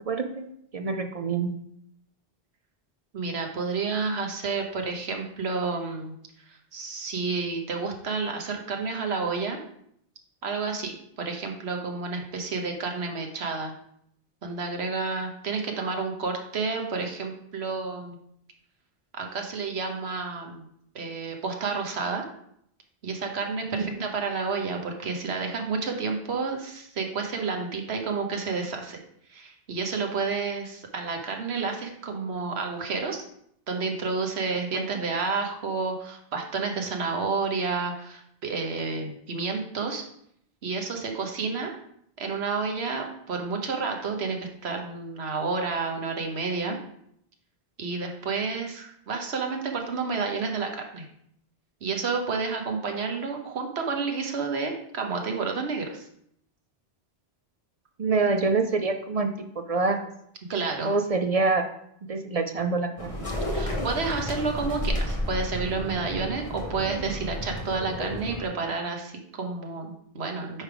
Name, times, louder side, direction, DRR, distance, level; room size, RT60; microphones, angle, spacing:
voice 1, 0.1-1.6 23.7-24.0 58.0-60.1 60.8-61.7 62.1-63.1, right 3 dB, 45° right, 7 dB, 0.5 m, -26 dB
voice 2, 3.1-6.1 6.5-9.6 10.4-13.7 14.4-18.2 19.1-20.6 20.9-22.2 23.0-29.0 29.3-33.2 33.7-40.0 40.6-41.7 42.2-46.8 47.8-51.1 51.8-56.0 60.5-60.9 63.5-70.6, right 4 dB, 85° right, 3 dB, 1.3 m, -30 dB
sound 1, 63.0-68.4, left 1 dB, 35° left, 1.2 m, -32 dB
9.1 x 3.4 x 4.8 m, 0.71 s
omnidirectional pair, 1.1 m